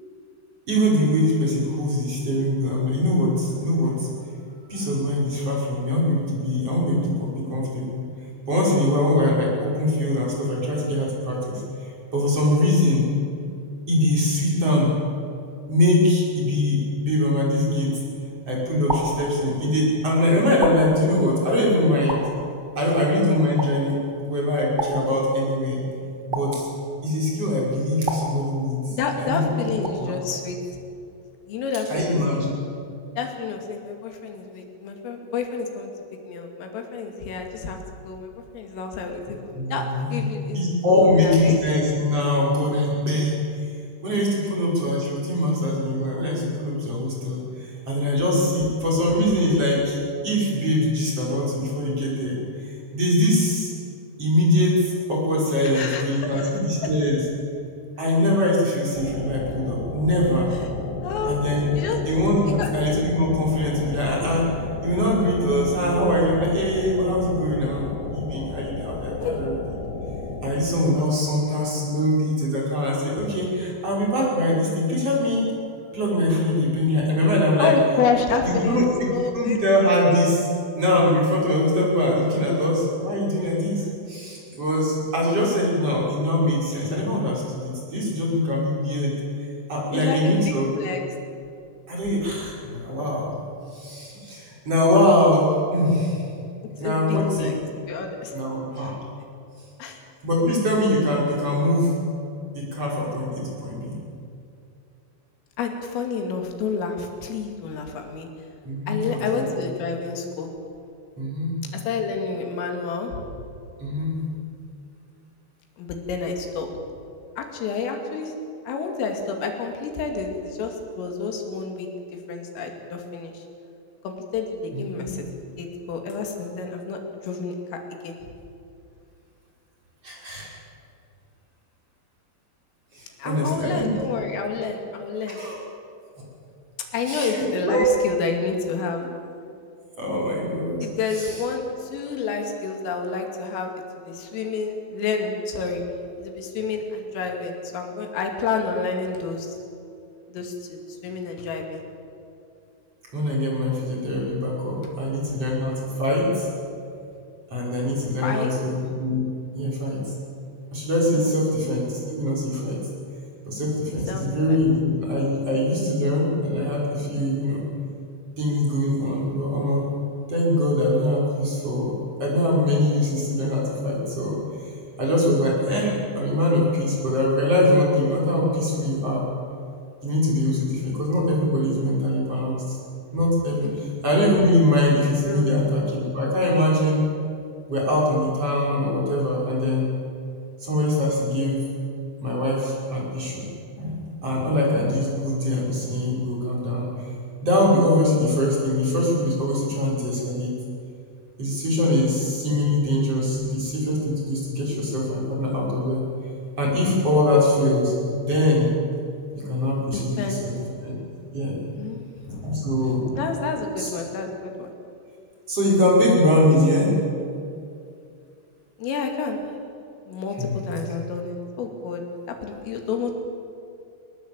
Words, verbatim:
Even the way this person holds the steering wheel, I'm like, you know what, you know what, peace of mind is far from me. I won't be able to be, I won't be able to co- be comfortable. But once in a while, when we're like open field and stuff, I try to get her to practice. But for some reason, it is sweet and make it be baby mama this gate. I pull up, she steps in. It is, I'm like, am I, I'm like, do you know what? I don't even mind. I don't, I really don't mind driving whoever I care about anyway. But it's a skill I believe somebody needs. That Like, that feeling is just sweet. You know that can you feeling saying imagine? that feeling of saying my boyfriend is waiting, my fri- boyfriend is coming to pick me up, my boyfriend is here, I just have to go, my boyfriend is outside waiting for me. That feeling is It's all so making nice. sense now. God, I beg. When I used to pull up to our shooting masters in U I, when I used to pull up to our hostel, and then I just see, for some reason, it's like if babes gist about it before you get there, there's this immediate awkward silence. Then you can see the stairs. I never used to feel safe when I pulled up. Never. Oh, And then you just the one because that is a little bit more confident will be like, ah, ah, you will not greet us. Ah, how are you? I'm like, hey, well, how's it going now? Evening, how you doing? I'm like, how's everything? And then someone now saunter slowly to the car and say, okay, I'll be back by this thing. Please help me plug my phone in the bin here. And my mind, I'm like, oh gosh, that you feeling is couldn't, you so couldn't tell her this now in front of the hostel people are looking at us. Why are you doing like this? Because as you just said it now, it now makes sense. I never understood it. They used to just look at me weird. Uh, it's like like a a mix big of, flex. I don't wow. Now, wow. It's a Now, big what's it? flex to be honest. Now, huh. But please tell me you can you can move a car from point A to point B. And funny enough, don't laugh. Please don't laugh at me. I, Mm-hmm. le- I went to the driving school. Mm-hmm. I started learning with manual, Mm-hmm. but then I stopped. Actually, I actually, I won't say I stopped. I completed it. It just was just one week difference that I did not finish. Completed it. They gave me my certificate. But ever since then, I've not driven a car again. I'll, I'll Honestly, I learn. Don't think worry. I'll learn. I'll learn. I know it's the life skill that you need to have. oh my god. If there's one, two life skills that I would like to have, it will be swimming, learning, sorry, it will be swimming and driving. So I'm going, I plan on learning those, those two, swimming and driving. When I get my physiotherapy back up, I need to learn how to fight and I need to learn how Fight. to do yeah, fight. Or should I say self defense? Let me not say fight. But self defense is Self defense. very I I used to learn and I had a few, you know, things going on. But um, thank God I don't have use for I don't have many uses to learn how to fight. So I just was like, eh, I'm a man of peace, but I realized one thing, no matter how peaceful you are, you need to be able to defend because not everybody is mentally balanced. Not every I don't even really mind if it's me they're attacking, but I can't imagine we're out on the town or whatever and then somebody starts to give my wife an issue. And all I can do is go there and be saying, bro, calm down. That would be obviously the first thing. The first thing is obviously trying to escalate. If the situation is seemingly dangerous, the safest thing to do is to get yourself and your partner out of there. And if all that fails, then you can now proceed with Defend. self-defense. Yeah. Mhm. So, That's that's a good one. That's a good one. so you can make brownies, yeah? Yeah, I can. Multiple times I've done it. Oh God, that happened. You almost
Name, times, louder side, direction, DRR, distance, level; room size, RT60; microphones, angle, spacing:
voice 1, 0.7-4.1 4.6-8.0 8.5-13.1 13.9-15.0 15.7-18.0 18.5-22.2 22.8-25.8 26.3-26.7 27.0-29.5 30.0-30.1 31.9-32.5 39.5-40.2 40.5-43.7 44.0-50.0 50.2-52.4 52.6-53.7 54.2-57.2 58.0-60.5 61.2-61.7 62.0-64.5 64.8-69.6 70.4-75.5 75.9-77.7 78.4-79.1 79.3-80.5 80.7-89.1 89.7-90.7 91.9-93.3 93.7-96.2 96.8-97.5 98.3-99.0 100.2-102.0 102.5-104.0 108.6-109.5 111.2-111.5 113.8-114.2 124.7-125.0 130.0-130.5 132.9-133.9 135.3-135.6 137.1-137.8 140.0-140.9 141.2-141.3 153.1-156.5 157.5-159.2 159.5-160.1 160.7-162.8 163.4-167.6 168.4-169.9 170.3-171.9 172.2-174.4 174.6-174.7 175.0-179.2 180.0-182.8 183.1-187.1 187.7-189.9 190.6-191.6 192.2-193.5 193.8-196.9 197.4-200.5 201.4-206.0 206.6-208.7 209.3-210.5 210.8-210.9 211.3-211.6 212.4-213.2 213.8-213.9 215.5-216.9 220.4-220.6, left 1 dB, 30° right, -4 dB, 6.6 m, -22 dB
sound 1, 17.7-18.2 18.9-19.8 20.6-21.5 22.1-22.9 23.6-24.2 24.8-25.7 26.3-27.2 28.1-29.0 29.8-30.4, right 2 dB, 15° right, 2.4 m, -32 dB
voice 2, 28.9-30.6 31.5-32.4 33.2-35.9 36.3-37.8 38.0-40.6 40.9-41.6 55.6-56.9 61.0-61.4 61.7-62.0 62.5-62.7 69.2-69.4 77.6-79.6 89.9-91.0 96.8-97.5 97.9-98.3 98.8-98.9 99.8-100.0 105.6-108.3 108.9-110.5 111.7-113.3 115.8-116.7 117.4-118.3 118.7-123.5 124.0-125.2 125.6-128.2 133.2-135.5 136.9-139.0 140.8-145.8 146.2-149.6 150.3-151.8 158.2-158.6 161.1-161.4 164.1-164.6 183.6-183.8 185.3-185.5 203.4-203.5 209.9-210.5 211.8-212.5 213.1-214.7 218.8-219.4 220.1-223.1, left 5 dB, 85° left, 3 dB, 5.1 m, -29 dB
sound 2, 59.0-70.6, left 4 dB, 70° left, 4.3 m, -33 dB
24.0 x 20.0 x 8.8 m, 2.5 s
omnidirectional pair, 5.7 m